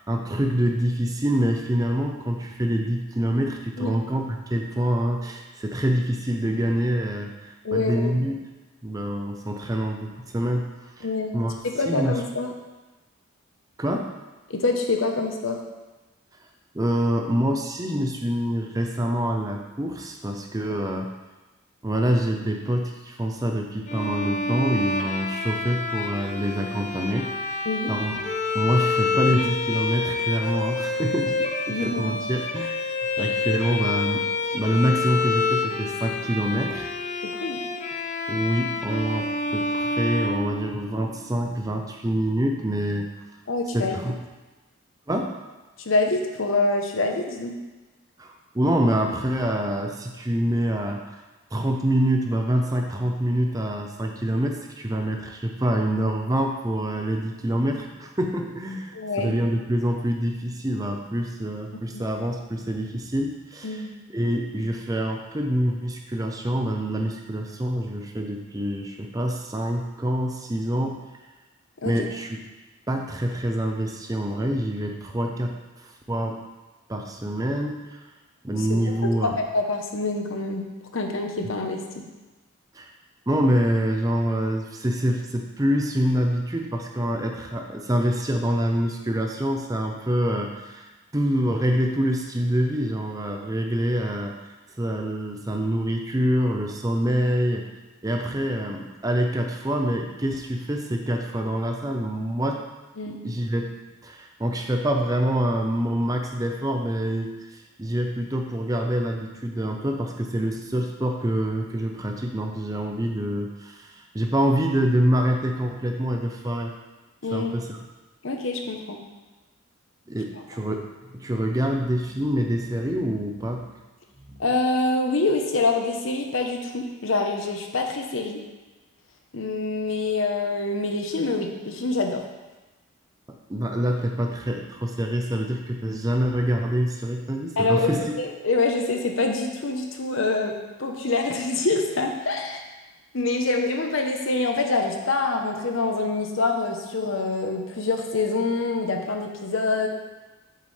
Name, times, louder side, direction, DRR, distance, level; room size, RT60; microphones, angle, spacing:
voice 1, 0.1-8.4 8.8-10.7 11.0-11.1 11.3-11.6 11.8-12.2 13.8-14.0 16.7-21.1 21.8-27.6 27.9-28.2 28.5-32.8 33.2-34.3 34.5-36.9 38.3-43.1 43.7-44.2 45.1-45.3 48.2-51.1 51.5-71.0 71.8-72.4 72.9-75.5 75.8-76.4 76.9-78.0 78.4-79.4 82.7-82.9 83.3-94.3 94.8-97.7 98.0-102.6 103.0-103.7 104.0-116.7 117.3-117.8 120.1-120.8 121.1-123.8 124.3-124.4 133.3-138.1, equal, 15° right, 3 dB, 0.6 m, -26 dB
voice 2, 7.6-8.1 11.0-11.4 11.6-12.5 14.5-15.6 27.7-27.9 31.7-32.2 33.2-33.3 37.4-37.6 43.5-44.0 45.9-47.6 58.9-59.4 61.9-62.0 63.6-64.0 71.8-72.1 78.7-78.8 79.5-80.6 80.9-82.0 103.0-103.2 117.2-117.5 118.2-119.0 124.4-128.4 129.3-132.2 137.6-137.9 138.2-140.5 140.8-142.6 143.1-149.9, left 3 dB, 70° left, 3 dB, 0.9 m, -25 dB
Bowed string instrument, 23.9-41.1, left 3 dB, 35° left, 0.6 m, -28 dB
8.3 x 6.7 x 3.3 m, 1.1 s
head